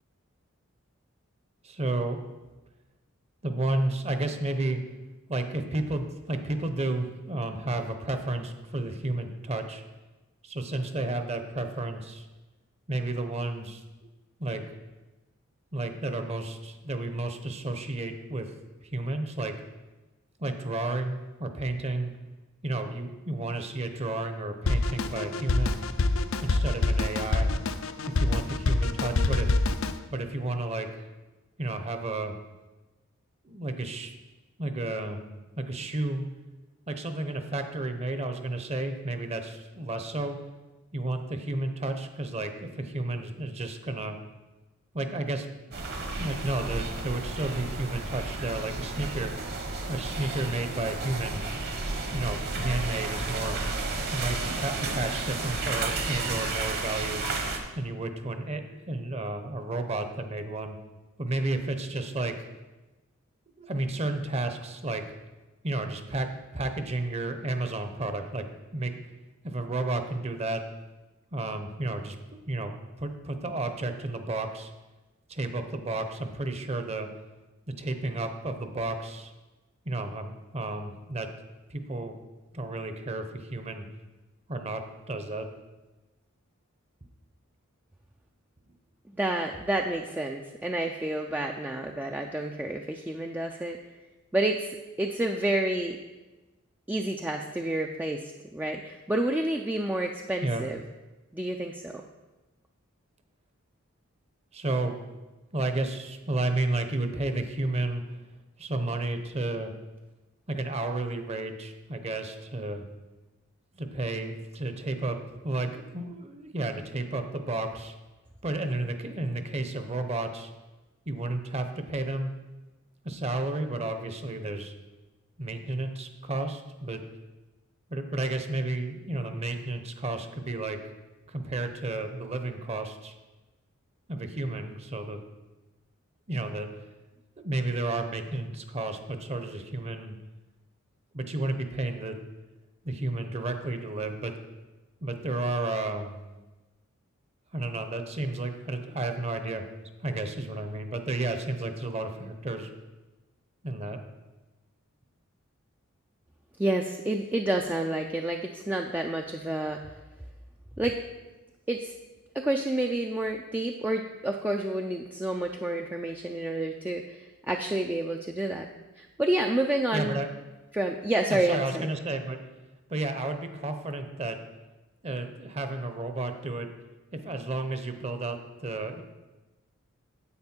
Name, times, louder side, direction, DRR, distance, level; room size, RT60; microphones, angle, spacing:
voice 1, 1.6-2.2 3.4-4.8 5.3-9.8 10.4-12.3 12.9-13.8 14.4-14.6 15.7-18.5 18.8-19.5 20.4-22.1 22.6-25.8 26.4-27.5 28.1-29.5 30.1-31.1 31.6-32.3 33.4-34.1 34.6-36.2 36.9-40.4 40.9-44.2 44.9-45.7 46.2-49.3 49.9-51.4 52.1-53.6 54.1-57.2 57.8-60.8 61.2-62.5 63.6-65.0 65.6-66.3 66.5-68.9 69.4-70.6 71.3-72.2 72.5-74.7 75.3-77.1 77.8-79.3 79.8-81.3 81.7-82.2 82.5-83.9 84.5-84.8 85.1-85.5 100.4-100.7 104.5-105.0 105.5-108.0 108.6-109.7 110.5-112.8 113.7-115.2 115.4-117.9 118.4-120.5 121.1-122.3 123.0-124.7 125.4-127.0 127.9-130.8 131.3-133.1 134.1-135.2 136.3-136.7 137.4-140.2 141.1-142.2 142.8-144.3 145.0-146.2 147.5-149.6 150.0-152.7 153.6-154.0 169.9-170.3 171.3-172.4 172.9-174.4 175.0-176.7 177.1-179.0, right 2 dB, 30° right, 7 dB, 0.8 m, -32 dB
Drum kit, 24.7-30.0, left 2 dB, 75° left, 0.6 m, -26 dB
sound 1, 45.7-57.6, right 3 dB, 50° right, 1.2 m, -32 dB
voice 2, 89.1-93.8 94.3-96.0 96.9-100.8 101.3-102.0 156.6-159.8 160.8-161.0 161.7-161.9 162.3-168.7 169.0-170.2 170.7-171.9, right 1 dB, 10° right, 2 dB, 0.3 m, -29 dB
9.6 x 7.9 x 4.4 m, 1.1 s
head